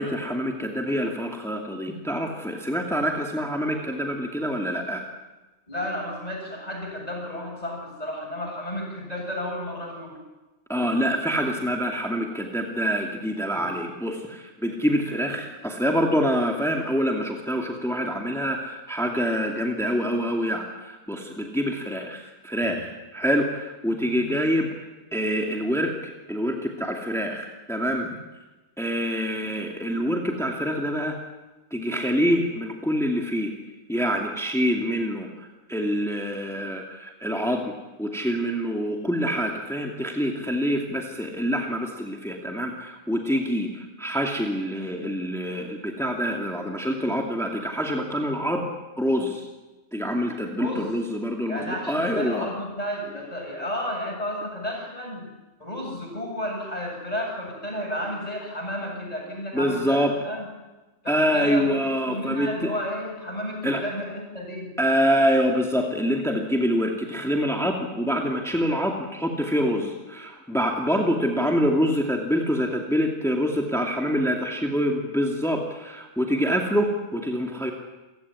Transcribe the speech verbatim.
الحمام الكداب هي اللي فيها الخياطة دي. تعرف سمعت عن أكلة اسمها حمام الكداب قبل كده ولا لأ؟ لا لا، ما سمعتش عن حد كداب غير واحد صاحبي الصراحة، إنما الحمام الكداب ده أنا أول مرة أشوفه. اه لا، في حاجة اسمها بقى الحمام الكداب ده جديدة بقى عليك. بص، بتجيب الفراخ، اصل هي برضه انا فاهم اول لما شفتها وشفت واحد عاملها حاجة جامدة اوي اوي اوي يعني. بص، بتجيب الفراخ فراخ حلو، وتيجي جايب آه الورك الورك بتاع الفراخ، تمام. آه الورك بتاع الفراخ ده بقى تيجي خاليه من كل اللي فيه، يعني تشيل منه العظم وتشيل منه كل حاجه، فاهم، تخليه تخليه بس اللحمه بس اللي فيها، تمام. وتيجي حاشي البتاع ده بعد ما شلت العظم بقى، تيجي حاشي مكان العظم رز، تيجي عامل تتبيله الرز برده المظبوط. ايوه العظم بتاع اه يعني انت قصدك ادخل رز جوه الفراخ، فبالتالي هيبقى عامل زي الحمامه كده كأنك بالظبط. ايوه فبالتالي حمام الكلام ايوه بالظبط، اللي انت بتجيب الورك تخلم العظم، وبعد ما تشيل العظم تحط فيه رز، برضه تبقى عامل الرز تتبيلته زي تتبيله الرز بتاع الحمام اللي هتحشيه بالظبط، وتيجي قافله وتيجي مخيط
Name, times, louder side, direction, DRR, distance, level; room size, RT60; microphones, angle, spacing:
voice 1, 0.0-5.0 10.7-28.1 28.8-31.2 31.7-33.5 33.9-37.7 38.0-48.7 49.0-49.5 49.9-52.5 59.5-60.2 61.1-62.7 63.6-63.8 64.8-77.7, equal, ahead, 1 dB, 2.4 m, -26 dB
voice 2, 5.7-10.1 50.6-50.9 51.4-55.2 55.6-60.5 61.0-64.7, left 1 dB, 30° left, -1 dB, 7.9 m, -32 dB
29.0 x 16.0 x 9.8 m, 1.1 s
omnidirectional pair, 1.3 m